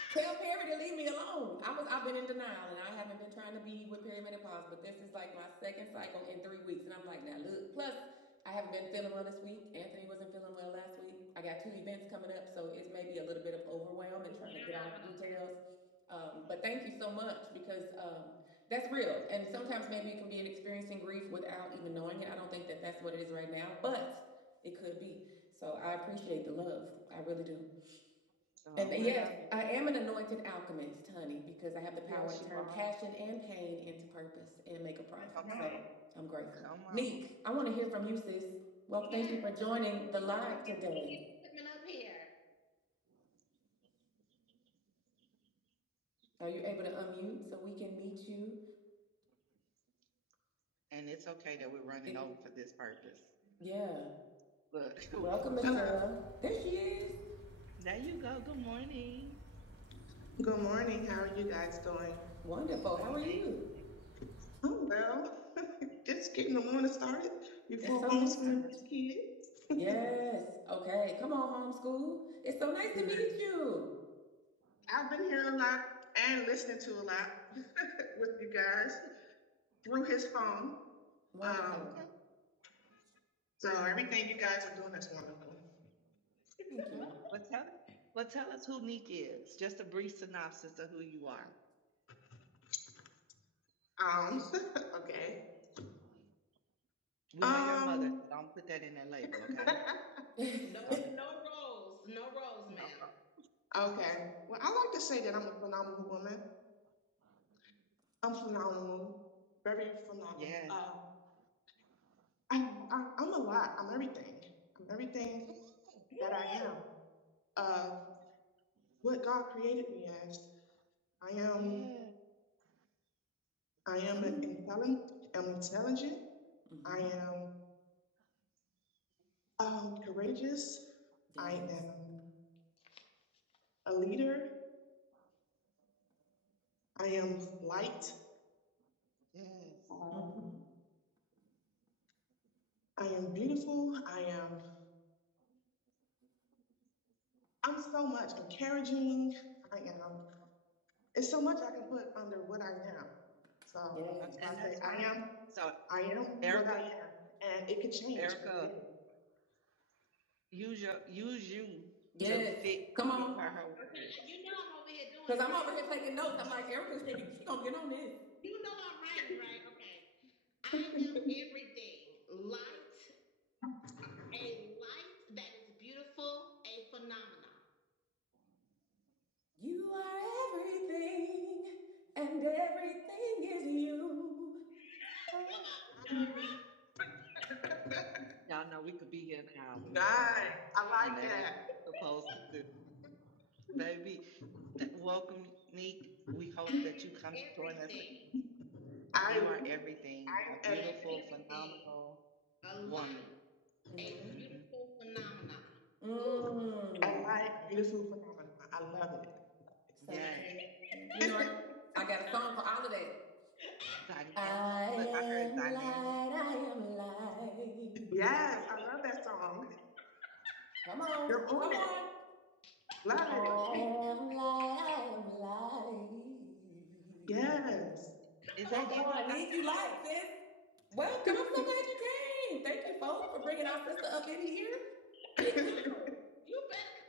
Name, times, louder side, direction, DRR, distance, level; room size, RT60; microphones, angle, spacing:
voice 1, 0.1-8.0 8.4-15.5 16.1-18.3 18.7-24.1 24.6-25.2 25.6-28.0 28.8-35.3 35.6-35.8 36.1-38.5 38.9-41.1 46.4-48.6 52.1-52.2 53.6-54.1 55.2-57.1 62.4-63.6 67.8-68.6 69.8-73.9 81.3-81.9 86.7-87.1 100.4-101.0 124.1-124.5 126.7-127.1 131.3-131.7 139.9-140.6 150.3-150.4 153.9-154.4 162.1-162.5 163.0-163.4 165.3-168.1 179.6-181.7 182.2-184.6 203.9-204.3 206.0-207.2 210.1-210.6 210.9-211.5 211.9-213.1 214.4-218.1 220.9-221.3 221.6-222.0 223.3-227.6 228.7-230.3 230.9-234.8 235.4-235.7, equal, 20° right, 1 dB, 0.9 m, -40 dB
voice 2, 14.3-15.2 28.9-29.2 35.2-35.8 39.0-39.5 39.9-42.4 86.6-87.4 100.6-103.1 116.1-116.8 132.8-133.0 163.8-165.7 166.8-167.2 168.4-170.4 170.6-173.2 174.0-177.7 184.7-186.6 187.2-187.7 190.8-191.2 191.7-192.4 196.7-198.2 200.7-201.9 202.6-203.3 204.0-205.8 206.1-206.5 210.1-211.5 212.3-212.8 213.6-214.5 218.2-218.4 218.8-219.2 220.0-221.3 222.6-223.8 224.6-225.0 228.4-229.0 229.5-230.0 232.8-234.0 235.1-237.0, left 4 dB, 30° left, 4 dB, 0.5 m, -48 dB
voice 3, 28.6-29.3 32.1-32.8 35.3-35.7 36.5-37.1 50.9-53.2 54.7-55.3 55.6-55.7 57.8-59.4 63.0-63.8 68.4-68.7 81.7-82.1 86.9-87.7 88.1-91.5 96.0-96.2 97.3-99.7 100.9-101.1 102.7-103.1 107.2-107.4 110.3-110.8 115.9-116.0 121.5-122.1 139.3-139.8 154.2-155.1 155.6-155.8 156.4-156.8 158.2-158.8 160.5-161.9 162.3-162.8 163.2-164.1 182.8-183.2 183.6-183.7 185.3-185.7 188.5-190.0 191.0-191.6 192.0-192.2 192.5-192.6 193.7-194.4 194.8-196.0 196.3-197.9 199.3-202.2 202.9-203.3 204.3-204.7 208.0-208.1 210.0-210.4 214.1-214.6 214.9-216.2 218.5-218.8 223.2-223.3 228.6-229.4, right 6 dB, 75° right, 14 dB, 0.4 m, -44 dB
sound 1, 55.0-64.6, equal, 55° right, 0.9 m, -54 dB
voice 4, 55.6-56.1 59.9-62.2 64.6-65.7 66.1-68.6 68.9-69.2 69.7-69.8 72.9-73.3 74.9-75.8 76.1-79.0 79.8-80.7 81.4-81.9 83.6-85.6 92.7-92.8 94.0-95.3 95.8-95.9 97.4-98.2 99.3-100.0 103.7-104.2 104.5-106.4 108.2-109.1 109.6-111.0 112.5-114.5 114.8-115.4 116.2-116.7 117.6-117.9 119.0-120.4 121.2-121.8 123.9-125.0 125.3-126.2 126.8-127.5 129.6-130.8 131.4-132.2 133.9-134.5 137.0-138.1 139.9-140.5 143.0-144.6 147.6-150.2 151.1-153.1 153.7-154.0 154.4-155.2 155.9-157.1 157.4-158.7 169.2-169.3 170.9-171.0 173.6-174.4 186.1-186.4 187.0-187.1 187.9-188.3 189.7-191.5 193.7-193.8 194.5-194.7 196.7-196.8 198.3-198.4 198.7-199.5 200.3-200.8 203.8-204.0 207.0-209.2 211.2-211.5 218.1-219.6 221.3-221.9 223.0-223.8 227.3-228.0 231.3-231.6 235.6-235.7, left 4 dB, 80° left, 7 dB, 0.7 m, -37 dB
9.6 x 6.7 x 3.4 m, 1.3 s
head